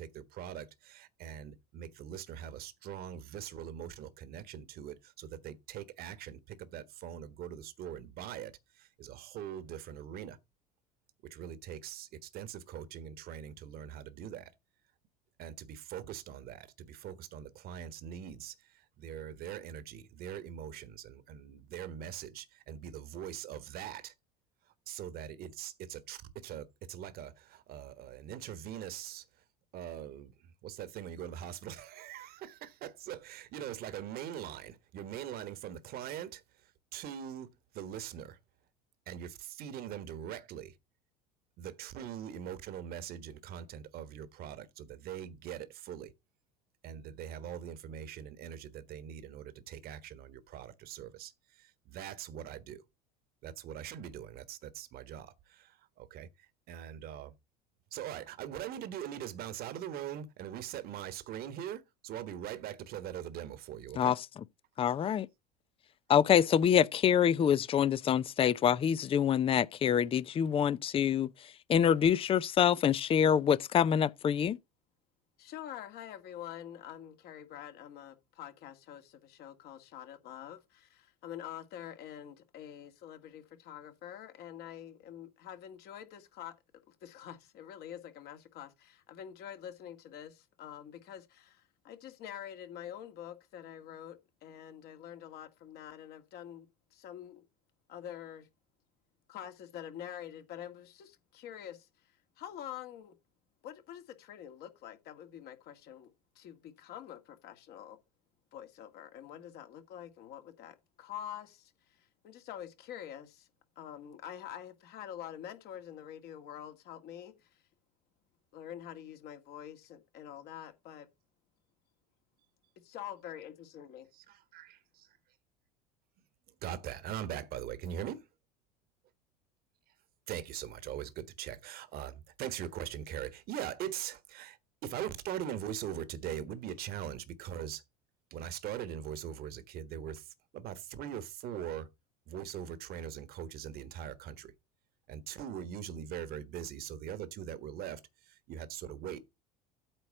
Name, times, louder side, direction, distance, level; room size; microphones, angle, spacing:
voice 1, 0.0-8.5 8.8-10.4 11.3-14.5 15.4-18.5 19.0-24.1 24.9-29.2 29.7-30.3 30.6-36.4 36.9-37.5 37.7-38.4 39.1-40.7 41.6-46.1 46.8-51.3 51.6-52.8 53.4-56.3 56.7-57.3 57.9-64.2 124.5-125.1 126.6-128.2 130.3-134.6 134.8-137.8 138.3-140.2 140.5-141.9 142.3-144.5 145.1-148.0 148.5-149.2, right 10 dB, 50° right, 1.4 m, -42 dB
voice 2, 64.8-65.3 66.1-71.3 71.7-74.6, left 8 dB, 30° left, 0.6 m, -26 dB
voice 3, 75.4-86.5 86.9-97.4 97.9-98.5 99.3-103.1 103.6-108.0 108.5-111.7 112.0-113.5 113.8-117.6 118.5-121.1 122.8-124.1, left 10 dB, 55° left, 2.0 m, -46 dB
8.9 x 4.2 x 6.5 m
hypercardioid pair, 75°, 20 cm